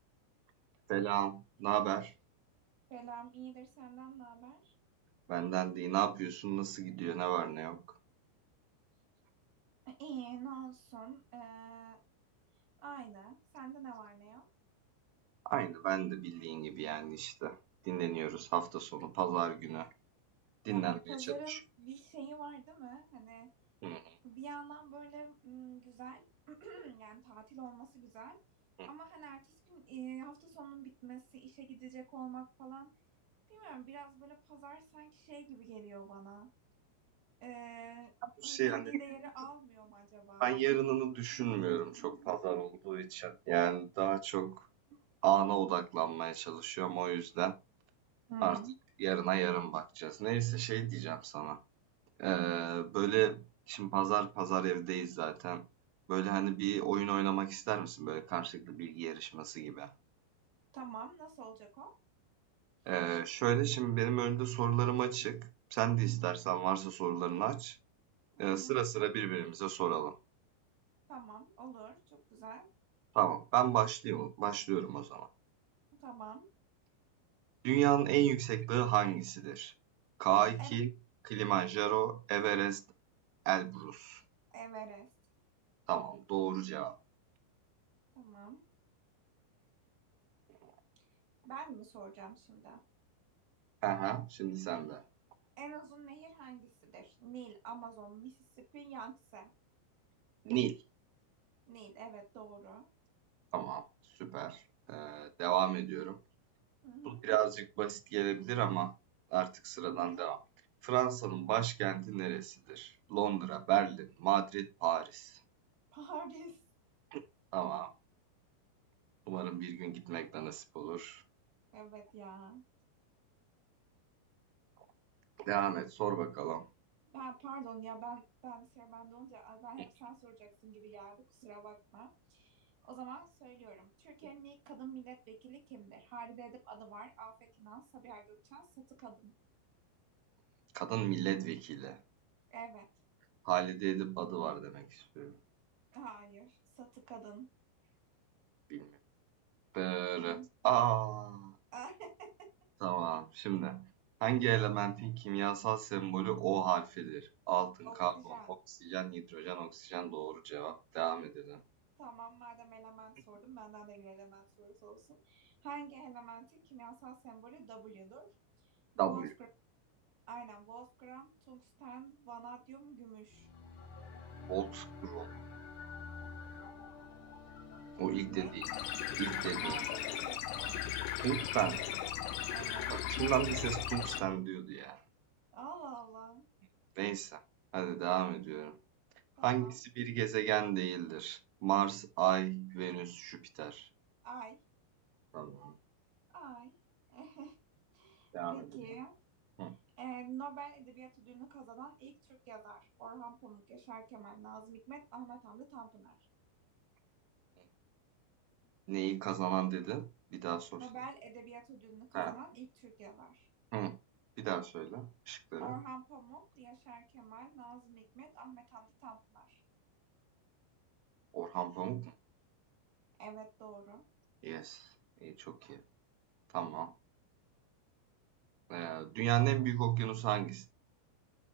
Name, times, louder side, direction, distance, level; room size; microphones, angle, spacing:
voice 1, 0.9-2.1 5.3-7.8 15.5-17.6 17.8-19.9 20.7-21.2 21.5-21.6 23.8-24.0 28.8-28.9 38.4-38.9 40.4-44.6 45.2-47.6 48.4-48.6 49.0-51.6 52.2-55.7 56.1-59.9 62.9-67.8 68.4-70.2 73.2-75.3 77.6-79.7 80.2-80.9 81.2-82.8 83.5-84.2 85.9-87.0 90.6-90.7 93.8-95.0 100.5-100.8 103.5-103.9 104.2-104.6 104.9-106.2 107.1-108.9 109.3-110.4 110.8-115.4 117.1-117.2 117.5-117.9 119.3-121.2 125.4-126.7 129.8-129.9 140.8-142.0 143.5-145.4 148.7-148.9 149.7-150.4 150.6-151.5 152.8-153.9 154.2-158.1 158.7-161.6 169.0-169.3 174.5-175.3 178.0-178.7 179.2-179.8 181.2-181.9 182.9-185.0 187.0-187.4 187.7-188.8 189.4-193.9 195.3-195.8 198.3-198.7 199.6-199.8 208.9-210.8 212.1-212.3 213.7-214.0 214.4-215.8 221.3-222.1 224.4-224.9 225.2-225.8 226.5-226.9 228.7-230.7, right 14 dB, 80° right, 3.4 m, -34 dB
voice 2, 2.9-4.7 9.9-12.0 12.8-14.5 20.7-23.5 24.2-28.4 28.9-32.9 33.5-36.5 37.4-38.1 38.4-40.5 41.3-41.4 41.7-42.4 48.3-48.7 60.7-61.9 66.0-66.2 68.4-68.8 71.1-72.7 76.0-76.5 80.6-80.8 84.5-85.1 88.2-88.6 91.4-92.8 95.6-99.5 101.7-102.9 106.8-107.2 109.9-110.3 115.9-116.6 121.7-122.6 127.1-138.6 139.0-139.3 142.5-142.9 145.9-147.5 150.2-150.5 151.7-152.3 157.9-158.5 162.0-168.3 169.0-169.3 170.3-173.5 178.2-178.5 179.6-181.3 182.5-182.9 185.5-186.5 189.4-189.8 194.2-194.6 196.3-196.8 197.1-197.5 197.9-199.1 200.0-206.2 210.8-213.5 215.6-219.6 223.2-224.0, right 7 dB, 65° right, 3.7 m, -48 dB
sound 1, 173.3-184.4, left 6 dB, 60° left, 2.2 m, -47 dB
sound 2, 178.6-184.2, left 11 dB, 85° left, 3.3 m, -38 dB
8.4 x 5.5 x 2.7 m
omnidirectional pair, 5.9 m